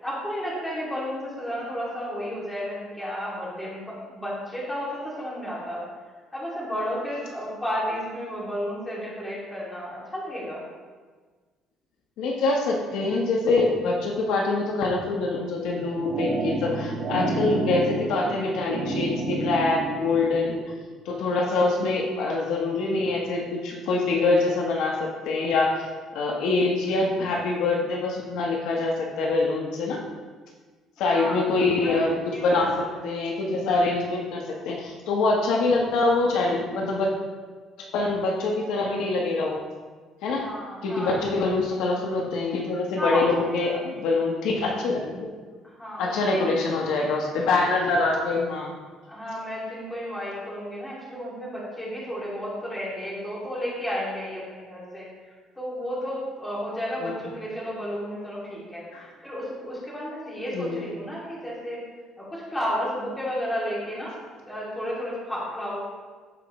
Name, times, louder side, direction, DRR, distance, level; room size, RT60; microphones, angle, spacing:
voice 1, 0.0-5.8 6.3-10.6 17.2-17.4 31.1-31.4 31.8-32.0 32.3-32.6 40.3-41.2 43.0-43.7 45.6-46.5 48.0-48.2 49.1-55.1 55.5-61.8 62.2-64.1 64.5-65.8, equal, 10° left, -6 dB, 2.5 m, -32 dB
voice 2, 12.2-20.6 21.0-25.7 26.1-30.0 31.0-37.1 37.8-39.6 40.2-40.5 40.8-45.3 46.0-48.7 57.0-57.1 58.9-59.1 60.5-60.8, left 3 dB, 70° left, -1 dB, 1.2 m, -25 dB
sound 1, 15.6-20.6, right 2 dB, 60° right, 2.1 m, -30 dB
15.0 x 5.0 x 3.1 m, 1.4 s
cardioid pair, 165°, 0 cm